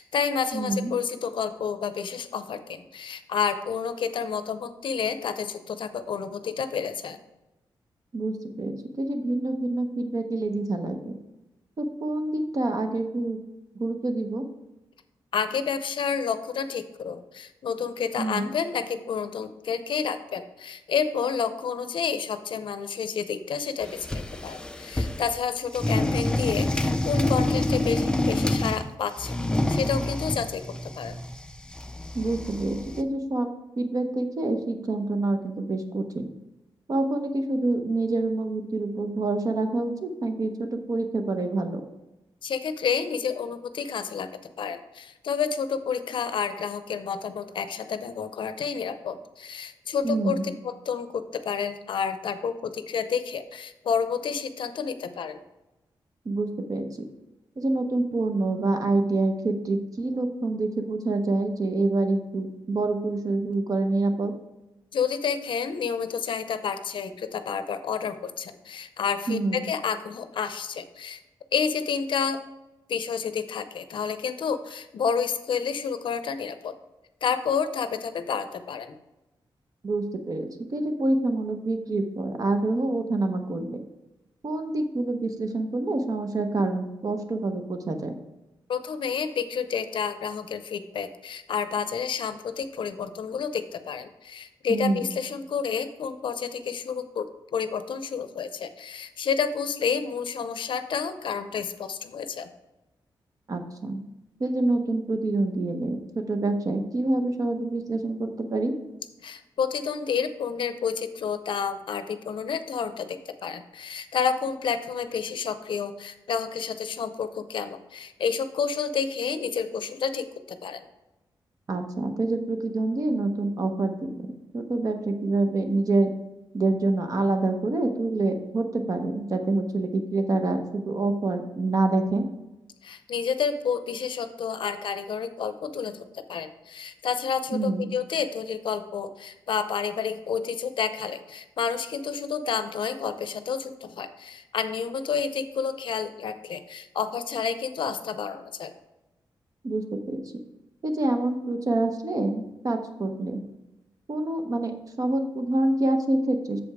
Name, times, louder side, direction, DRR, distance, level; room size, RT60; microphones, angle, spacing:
voice 1, 0.0-7.2 15.3-29.4 29.7-30.6 31.0-31.2 42.4-44.3 44.6-50.4 50.6-55.4 64.9-71.2 71.5-72.4 72.9-76.7 77.2-78.9 88.7-102.5 109.2-120.3 120.6-120.8 132.8-148.7, left 6 dB, 70° left, 10 dB, 0.6 m, -30 dB
voice 2, 0.5-0.9 8.1-11.2 11.8-13.4 13.8-14.4 18.2-18.5 32.1-33.5 33.8-36.3 36.9-41.8 50.0-50.4 56.2-56.8 57.6-64.3 69.3-69.6 79.8-83.8 84.4-88.1 94.7-95.1 103.5-104.0 104.4-108.7 121.7-124.1 124.5-126.1 126.5-132.2 137.5-137.9 149.6-150.2 150.8-153.4 154.1-154.7 155.0-156.6, right 2 dB, 45° right, 6 dB, 0.9 m, -26 dB
sound 1, 23.8-25.3 25.7-28.9 29.2-33.0, left 1 dB, 10° left, 0.4 m, -27 dB
7.1 x 5.1 x 4.8 m, 0.98 s
wide cardioid pair, 120°, 9 cm